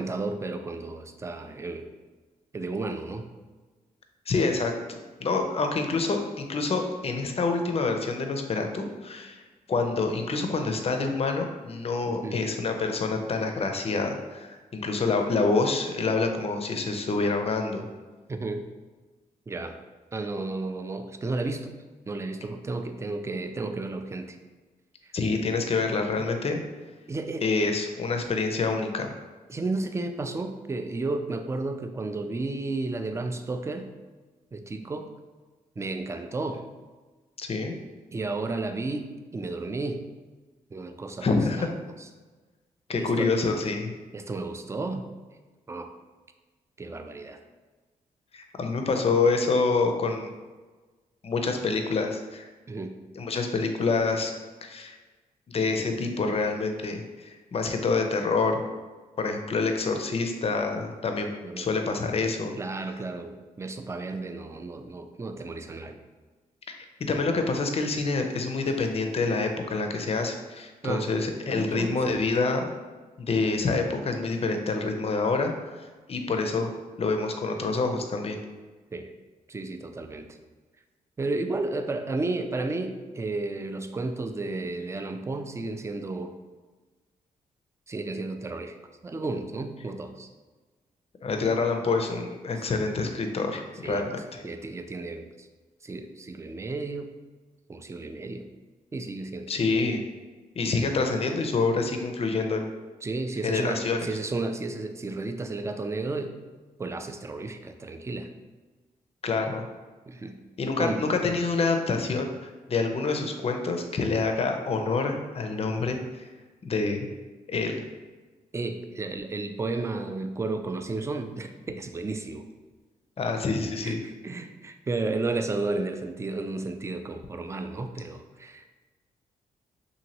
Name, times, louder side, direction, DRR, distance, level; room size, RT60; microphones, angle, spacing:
voice 1, 0.0-1.9 2.5-3.3 12.1-12.4 18.3-18.6 19.5-19.8 20.1-21.7 22.1-24.4 25.0-25.1 26.2-26.3 27.1-27.4 29.5-33.9 34.5-35.1 35.8-36.6 38.1-40.0 40.7-41.3 41.6-41.7 42.0-42.1 43.0-43.3 44.1-45.1 45.7-45.9 46.8-47.4 52.7-52.9 61.4-61.7 62.6-66.0 70.8-71.1 71.5-72.2 78.9-79.1 79.5-80.4 81.2-86.3 87.9-88.8 89.0-90.3 93.8-94.0 94.4-95.5 95.8-97.1 97.7-98.5 98.9-99.5 100.6-100.9 103.0-106.3 106.8-108.3 110.1-110.4 110.8-111.0 118.5-122.4 123.8-128.7, right 3 dB, 20° right, 7 dB, 0.3 m, -32 dB
voice 2, 4.3-9.4 9.7-17.9 25.1-26.6 27.4-29.1 37.4-37.7 41.2-41.7 42.9-43.9 48.3-50.3 51.2-52.4 53.2-54.3 54.6-55.0 55.5-58.6 59.2-61.3 61.6-62.6 66.8-72.7 73.2-76.7 77.0-78.4 91.2-94.4 99.5-100.0 100.6-102.7 103.4-104.1 109.2-109.7 110.6-112.3 112.7-116.3 116.6-117.1 117.5-117.8 123.2-124.0, left 3 dB, 40° left, 5 dB, 0.5 m, -27 dB
2.8 x 2.6 x 2.8 m, 1.3 s
supercardioid pair, 50°, 16 cm